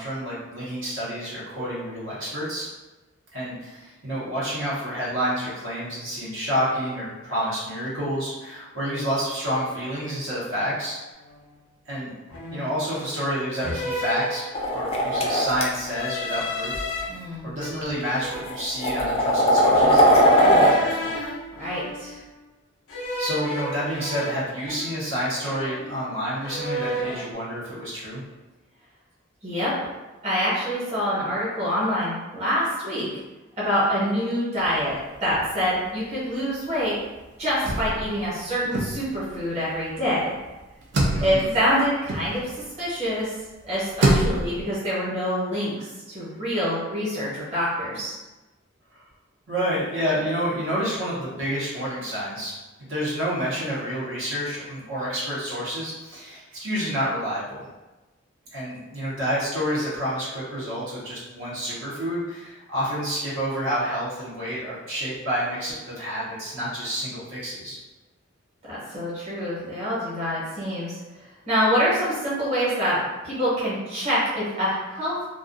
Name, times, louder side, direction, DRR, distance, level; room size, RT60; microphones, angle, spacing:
voice 1, 0.0-2.7 3.3-11.0 11.9-12.1 12.5-14.4 14.7-16.8 17.4-20.1 20.4-21.2 23.2-28.2 41.1-41.5 49.5-52.5 52.9-57.7 58.5-67.8, equal, 80° right, -8 dB, 0.9 m, -29 dB
sound 1, 11.2-11.4 12.3-12.8 13.6-15.0 15.8-17.0 17.6-19.1 19.9-22.3 22.9-25.1 25.4-26.1 26.4-27.3, left 1 dB, 85° left, 0.6 m, -33 dB
sound 2, 14.5-15.6 16.7-16.9 17.8-17.9 18.5-20.7, equal, 30° left, 0.3 m, -18 dB
voice 2, 17.1-17.5 21.5-22.2 29.4-29.7 30.2-33.1 33.6-34.9 35.2-37.0 37.4-40.3 41.2-43.3 43.6-48.1 68.7-71.0 71.4-75.4, equal, 30° right, -9 dB, 1.0 m, -26 dB
sound 3, 34.6-35.9 36.1-36.2 36.5-42.9 43.4-44.6, right 1 dB, 60° right, 0.5 m, -27 dB
2.4 x 2.3 x 2.5 m, 1.1 s
head